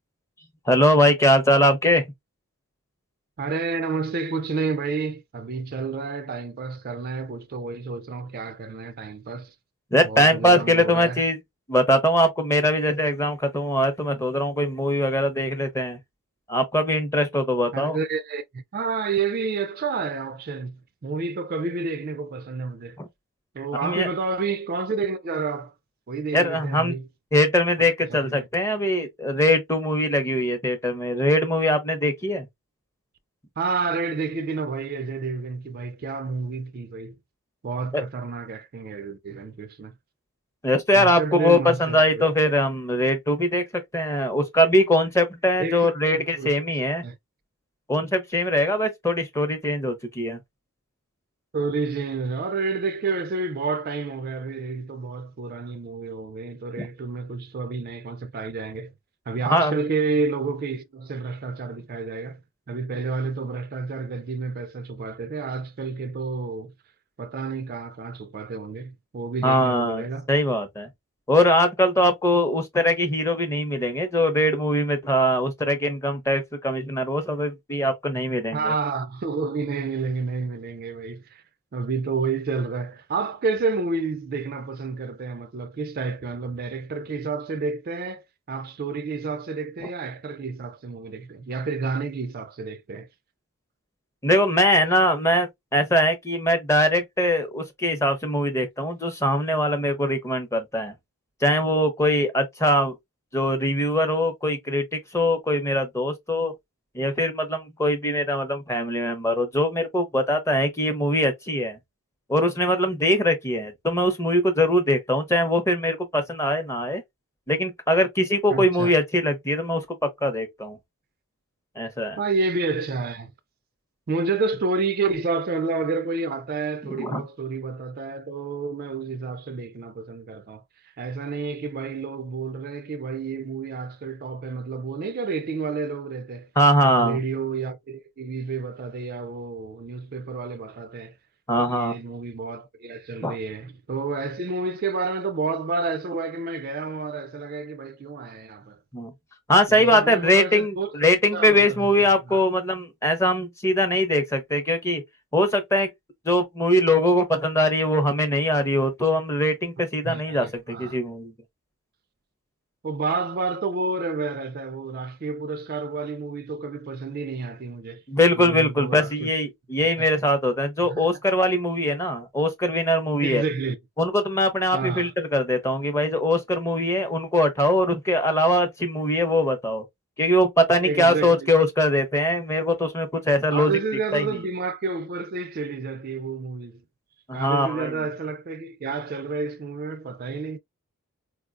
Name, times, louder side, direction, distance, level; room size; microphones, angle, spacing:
voice 1, 0.7-2.1 9.9-11.4 11.7-16.0 16.5-18.0 23.0-23.1 23.8-24.1 26.3-27.0 27.3-32.4 37.9-38.0 40.6-43.6 43.9-47.0 47.9-50.4 56.8-56.9 59.5-59.8 69.4-70.9 71.3-78.7 94.2-100.9 101.4-102.9 103.3-106.5 106.9-111.8 112.3-117.0 117.5-120.8 121.8-122.2 126.9-127.2 136.6-137.2 141.5-141.9 143.2-143.4 148.9-149.1 149.5-155.0 155.3-155.9 156.3-161.3 168.1-173.4 174.0-179.8 180.2-183.7 184.1-184.3 187.3-187.9, left 1 dB, 10° left, 0.6 m, -22 dB
voice 2, 3.4-9.5 10.0-11.2 17.7-23.0 23.5-25.7 26.1-27.1 27.8-28.5 33.6-37.2 37.6-39.9 40.9-42.2 45.6-46.5 47.0-47.2 51.5-58.9 59.3-62.4 62.7-66.7 67.2-70.3 78.5-81.4 81.7-93.1 118.5-119.0 122.2-123.3 124.1-130.6 131.0-136.5 136.8-141.1 141.6-148.8 149.7-150.9 151.3-152.4 160.0-161.0 162.8-168.0 168.4-169.3 170.0-170.1 170.8-171.1 173.2-173.8 174.7-175.1 180.8-181.5 183.5-186.8 187.3-190.6, right 4 dB, 40° right, 0.3 m, -29 dB
4.4 x 2.1 x 2.4 m
head